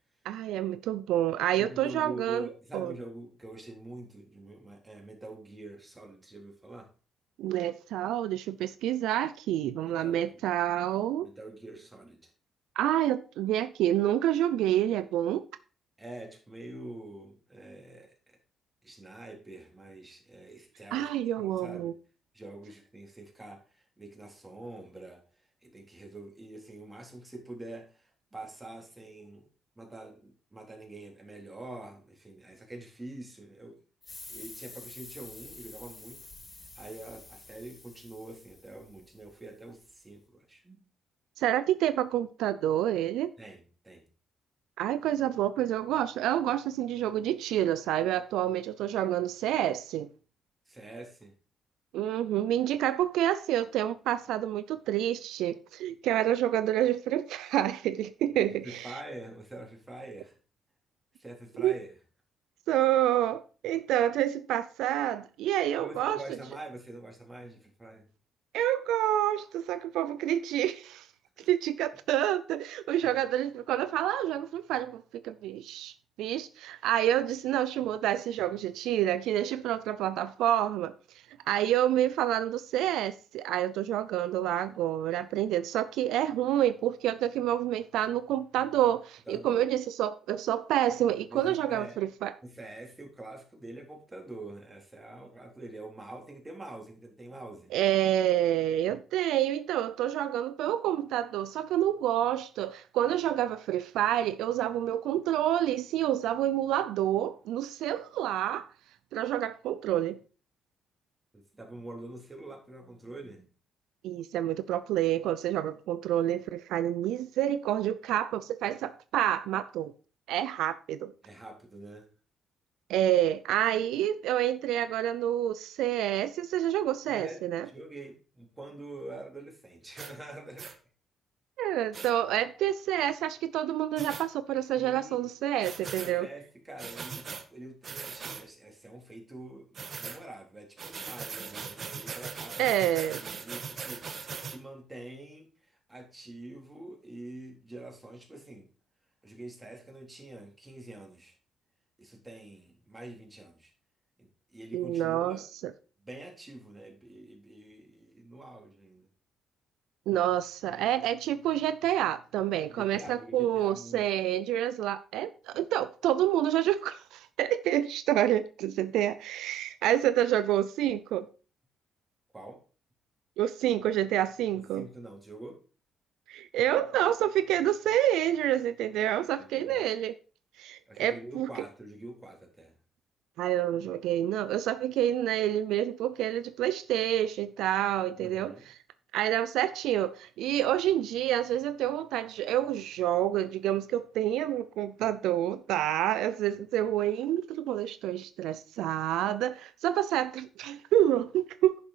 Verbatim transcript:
Ai, é muito bom. Aí eu tô Do, do, jogando. do- sabe um Oi. jogo que eu gostei muito? De, uma- é Metal Gear Solid, você já ouviu falar? Metal, deixa eu pesquisar aqui. Vamos lá, Metal, Metal. Metal Gear Solid. Ah, eu vi aqui. Nunca joguei, ele é bom. É, tipo, meio é, sniper, mais é, stealth, Ai, eu assim, sabe? amo. Jogos que tem que você ficar meio que na sombra e tem que resolver. E assim, o máximo que você puder passar sem matar, matar ninguém é melhor. Enfim, aí só que é difícil. Eu, ele tinha pra PlayStation um, eu jogava muito. Aí a, a série continuou assim até muito, né? Eu fui até o cinco, eu acho. Será que tem para computador ele? Tem, tem. Ai, coisa boa, pois eu gosto. Eu gosto assim de jogo de tiro, sabe? Atualmente eu tô jogando C S. C S? Uhum, me indicar porque assim, eu tenho um passado muito triste, que eu era jogadora de Free Fire. Free Fire? Você era Free Fire? Você é Free Fire? Sou. Então, eu tenho esse passado. E aí Mas eu você não gosto gosta de. mais? Você não gosta mais de Free Fire? Eu gosto, só que o povo critica. Critica tanto. Os jogadores, quando eu falo, ah, eu jogo Free Fire, o povo fica, vixe, vixe. Aí eu disse, não, deixa eu mudar esse jogo de tiro aqui, deixa eu ir pra outra plataforma. Aí eu me falaram do C S. Aí eu tô jogando lá agora, aprendendo. Só que é ruim, porque eu tenho que me movimentar no computador. E como eu Computador. disse, eu sou, eu sou péssima. E Mas quando eu o, jogava Free é, Fire. o C S, o clássico dele é computador, né? Essa é a, o clássico dele. É o mouse, tem que ter mouse, tem que ter tem mouse. É, eu tenho, então, eu tô jogando pelo computador, só que eu não gosto. Quando eu jogava Free Fire, eu usava o meu controle, sim, eu usava o emulador no celular para jogar com controle. Você tava morando no celular para pegar controle? Isso é muito pro play, quando você joga com controle Free Fire, misericórdia, o capa, você faz, pá, matou. É rápido. É rápido, né? É, aí eu entrei agora no C S, você já jogou C S, É, né? joguei quando eu era adolescente. É, então, é porque C S, acho que todo mundo já passou por essa geração do C S, entendeu? C S, cara, ele, ele tem, esse é um feito memorável. É tipo um Mario, né? Ele é cara, É, que se mantém ativo e gerações, tipo assim, eu joguei C S quando eu tinha quinze anos. Isso tem mais de vinte anos. E ele continua nossa, bem ativo, né? E, e- e no auge ainda. nossa, é, é tipo G T A também. G T A, Começa joguei G T A com muito. San Andreas lá. É, então, todo mundo já jogou a história do G T A. Aí você já jogou o cinco? Qual? O cinco, G T A O cinco? cinco não, tu jogou? Eu não, só fiquei do San Andreas, entendeu? Eu só fiquei nele. Acho que É eu joguei o porque. quatro, eu joguei o quatro até. Ah, eu não joguei, não. Eu só fiquei nele mesmo porque ele é de PlayStation e tal, entendeu? Aham. Aí dava certinho. E hoje em dia, às vezes eu tenho vontade de... Eu jogo, digamos que eu tenha no computador, tá? Às vezes eu entro quando eu estou estressada, só pra sair atropelando.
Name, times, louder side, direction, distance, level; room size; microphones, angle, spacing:
voice 1, 0.2-2.9 7.4-11.3 12.8-15.5 20.9-21.9 41.4-43.3 44.8-50.1 51.9-59.0 61.6-61.8 62.7-66.2 68.5-71.1 71.5-80.9 81.5-92.3 97.7-108.7 109.1-110.2 114.0-119.9 120.3-121.1 122.9-127.7 131.6-136.3 142.6-143.2 154.7-155.7 160.1-171.3 173.4-174.9 176.3-180.2 180.6-181.5 183.4-188.5 189.1-201.8, right 12 dB, 90° right, 0.5 m, -28 dB
voice 2, 1.6-6.9 9.8-10.4 11.2-12.3 16.0-18.4 18.8-21.1 21.4-21.9 22.3-25.2 25.6-29.5 29.8-33.8 34.1-36.2 36.7-40.8 43.4-44.0 50.7-51.3 58.6-60.4 61.1-61.9 65.8-68.1 71.4-71.5 89.3-89.7 91.3-92.1 92.4-97.7 111.3-113.5 121.2-122.1 127.1-130.7 134.7-135.3 136.0-142.8 143.1-148.7 149.2-151.3 152.0-153.7 154.2-155.5 156.0-159.1 162.7-164.1 172.3-172.6 174.5-175.6 179.4-179.8 180.9-182.7 188.2-188.7, right 2 dB, 20° right, 3.7 m, -46 dB
sound 1, 34.0-39.3, left 3 dB, 30° left, 3.6 m, -48 dB
sound 2, 130.0-130.1 130.6-130.8 131.9-132.1 134.0-134.2 135.6-136.1 136.8-137.4 137.8-138.4 139.7-140.2 140.8-144.6, right 5 dB, 50° right, 1.3 m, -40 dB
10.0 x 6.8 x 4.9 m
cardioid pair, 90°, 0 cm